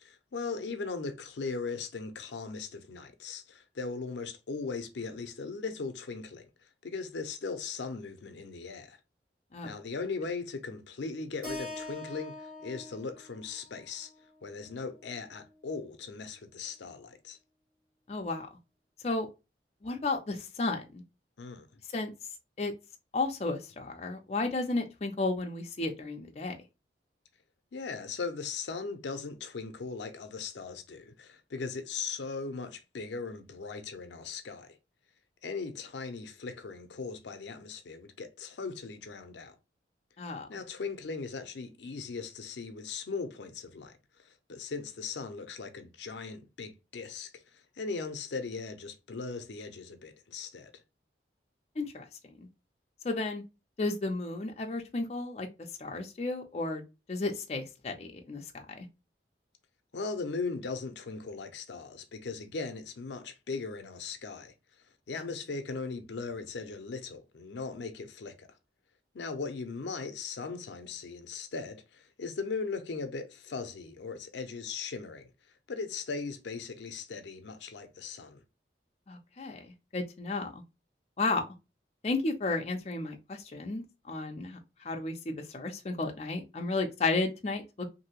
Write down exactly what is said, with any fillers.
Well, even on the clearest and calmest of nights, there will almost always be at least a little twinkling, because there's still some movement in the air. Now, Oh, the only way to completely get rid of twinkling is to look from space, where there's no air at all to mess with the starlight. oh wow. So, what about the sun? Hmm. Since it's also a star, why doesn't it twinkle when we see it during the day? Yeah, so the sun doesn't twinkle like other stars do, because it's so much bigger and brighter in our sky. Any tiny flickering caused by the atmosphere would get totally drowned out. Now, Oh, twinkling is actually easiest to see with small points of light, but since the sun looks like a giant big disk, any unsteady air just blurs the edges a bit instead. interesting. So then, does the moon ever twinkle like the stars do, or does it stay steady in the sky? Well, the moon doesn't twinkle like stars because, again, it's much bigger in our sky. The atmosphere can only blur its edge a little, not make it flicker. Now, what you might sometimes see instead is the moon looking a bit fuzzy or its edges shimmering, but it stays basically steady, much like the sun. Okay, good to know. Wow. Thank you for answering my questions on h- how do we see the stars twinkle at night. I'm really excited tonight to look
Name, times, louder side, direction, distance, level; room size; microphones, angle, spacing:
voice 1, 0.0-6.5 6.8-9.0 9.6-14.1 14.4-17.4 21.4-21.7 27.7-34.8 35.4-39.6 40.5-50.7 59.9-64.5 65.1-68.5 69.1-75.3 75.7-78.4, left 4 dB, 85° left, 0.5 m, -38 dB
Keyboard (musical), 11.4-15.7, left 2 dB, 55° right, 1.6 m, -45 dB
voice 2, 18.1-18.5 19.0-19.3 19.8-21.0 21.9-22.1 22.6-22.7 23.1-26.6 40.2-40.5 51.8-52.0 52.4-52.5 53.0-53.4 53.8-55.5 55.8-56.8 57.1-58.9 65.2-65.3 79.1-80.6 81.2-81.4 82.0-84.6 84.8-87.9, left 3 dB, 40° left, 0.5 m, -33 dB
2.7 x 2.6 x 2.9 m
head